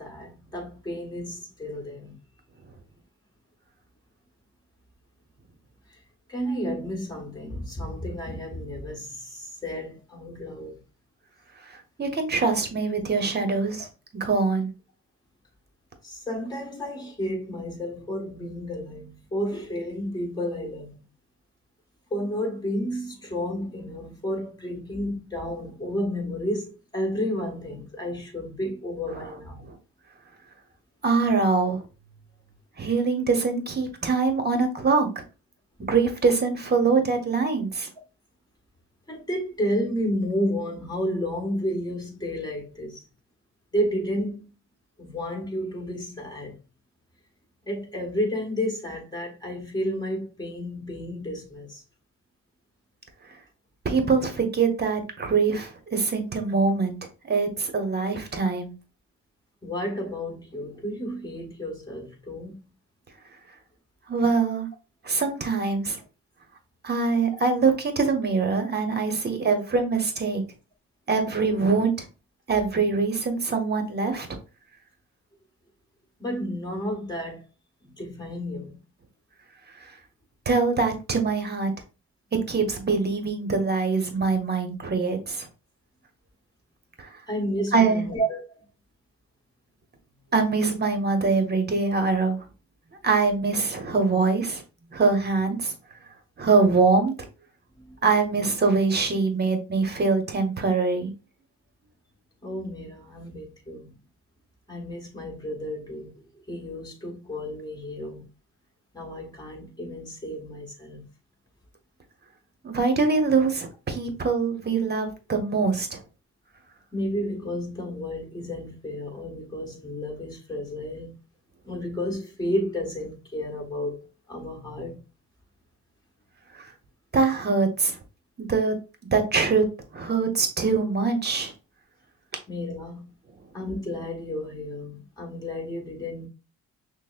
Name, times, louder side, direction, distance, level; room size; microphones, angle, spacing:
voice 1, 0.0-2.2 5.9-6.0 6.3-10.8 16.0-21.0 22.1-29.7 35.8-35.9 39.1-43.1 43.7-44.5 45.0-46.5 47.6-51.8 59.6-62.6 76.2-77.5 77.8-78.8 87.3-88.6 97.8-98.0 102.4-104.0 104.7-108.3 108.9-111.1 116.9-121.2 121.6-125.0 132.5-133.1 133.5-136.3, equal, 15° left, 1.5 m, -31 dB
voice 2, 12.0-13.9 14.1-14.7 29.7-29.8 31.0-31.8 32.8-35.2 35.9-37.9 53.8-57.0 57.2-58.7 64.1-64.7 65.0-66.0 66.8-70.4 71.1-72.1 72.5-74.3 79.8-79.9 80.5-81.7 82.3-85.5 87.0-87.1 87.7-88.0 90.3-92.4 93.0-94.6 94.9-95.7 96.4-97.1 98.0-101.1 112.6-116.0 126.5-126.6 127.1-127.9 128.4-128.8 129.1-129.6 129.9-131.5, right 4 dB, 35° right, 0.9 m, -23 dB
5.9 x 2.1 x 2.5 m
cardioid pair, 90°, 30 cm